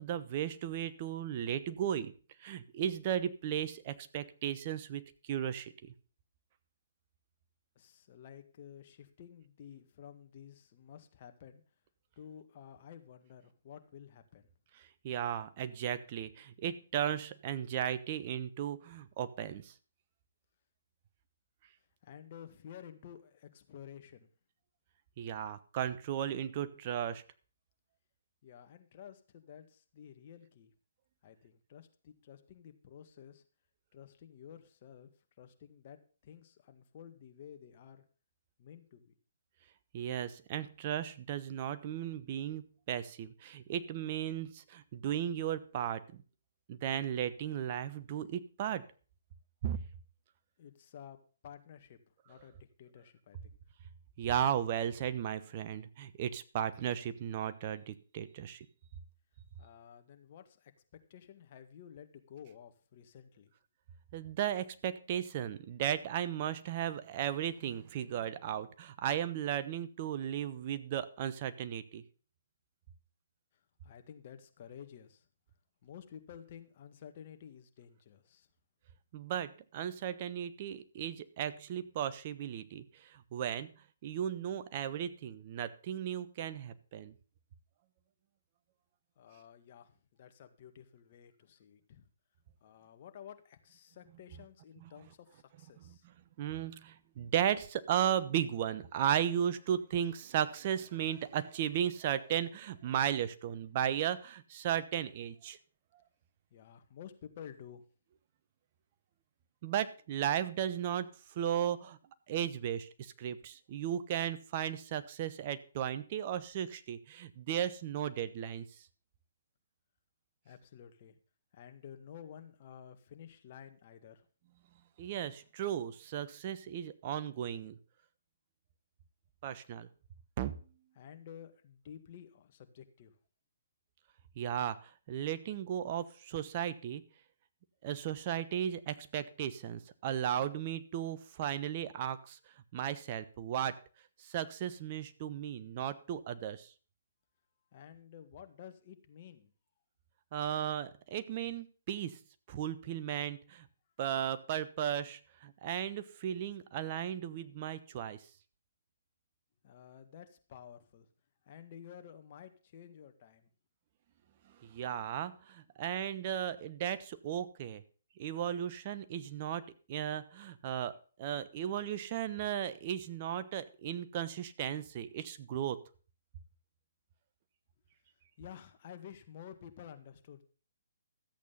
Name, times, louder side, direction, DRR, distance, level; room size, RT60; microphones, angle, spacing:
voice 1, 0.0-2.1 2.4-5.7 14.8-19.7 25.2-27.2 39.9-46.2 46.7-48.8 49.6-49.8 54.2-58.7 64.1-72.0 79.1-83.7 84.0-87.1 94.8-94.9 95.9-105.6 109.6-112.0 112.3-118.9 125.0-127.8 129.4-129.9 130.4-130.5 134.4-137.0 137.8-142.4 142.7-143.8 144.2-146.7 150.3-152.2 152.5-153.7 154.0-158.2 164.6-167.8 168.2-175.8, right 10 dB, 40° right, 12 dB, 1.0 m, -35 dB
voice 2, 7.8-11.6 12.2-14.5 22.0-24.3 28.4-30.7 31.2-33.4 33.9-35.1 35.4-38.0 38.6-39.1 50.6-51.2 51.4-52.0 52.3-53.6 59.6-63.5 73.8-75.3 75.8-78.5 89.2-92.1 92.6-96.0 106.5-107.8 120.4-121.2 121.5-124.3 131.0-133.2 147.7-149.5 159.6-161.1 161.4-163.5 178.4-180.5, left 9 dB, 45° left, 7 dB, 1.9 m, -52 dB
13.5 x 8.4 x 5.5 m, 0.38 s
hypercardioid pair, 145°, 0 cm